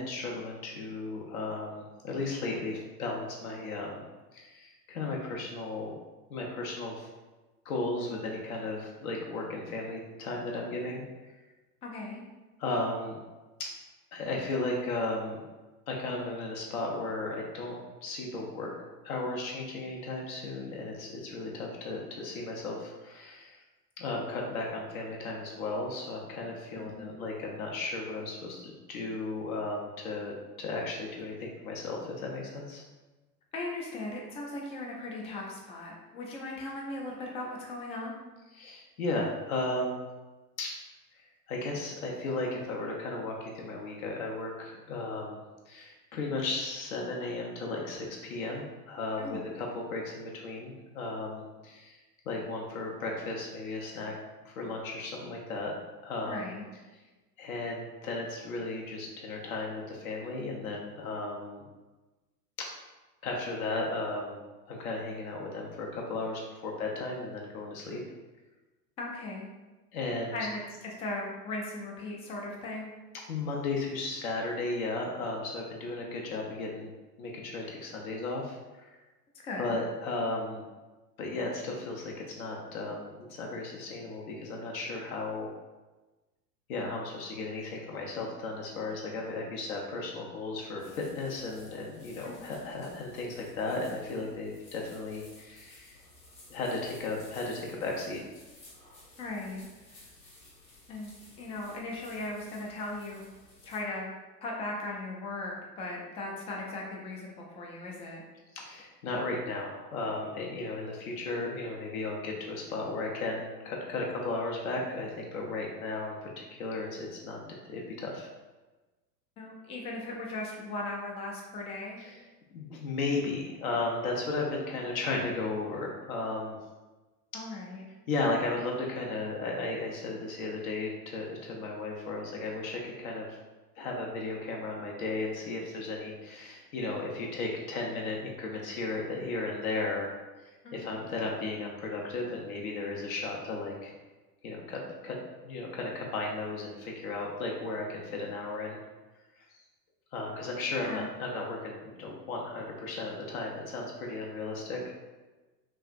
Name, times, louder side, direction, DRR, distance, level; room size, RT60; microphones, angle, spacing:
voice 1, 0.0-4.0 4.3-5.9 6.3-7.1 7.6-11.3 12.6-13.2 13.6-13.7 14.1-15.4 15.9-18.7 19.0-23.6 24.0-32.8 38.5-40.0 40.6-40.8 41.5-52.0 52.3-54.1 54.4-55.7 56.0-56.5 57.4-61.6 62.6-62.7 63.2-64.4 64.7-68.0 69.9-70.4 73.3-76.9 77.2-79.0 79.6-80.6 81.2-85.6 86.7-96.0 96.5-98.2 108.5-118.3 122.0-122.2 122.5-126.6 128.1-133.4 133.8-140.1 140.7-143.9 144.4-145.2 145.4-148.8 149.5-149.6 150.1-154.9, left 3 dB, 60° left, -1 dB, 0.8 m, -35 dB
voice 2, 11.8-12.2 26.7-27.1 33.5-38.1 49.2-49.4 56.3-56.7 69.0-69.5 70.3-72.9 79.4-79.8 92.2-92.6 99.2-99.6 100.9-101.1 101.4-103.3 103.6-104.1 104.4-108.2 119.4-122.0 127.3-127.8 140.6-141.0 150.7-151.1, left 2 dB, 15° left, -1 dB, 0.3 m, -38 dB
sound 1, 90.8-103.8, left 2 dB, 80° left, 1.4 m, -55 dB
5.6 x 2.4 x 2.5 m, 1.2 s
figure-of-eight pair, 90°, 49 cm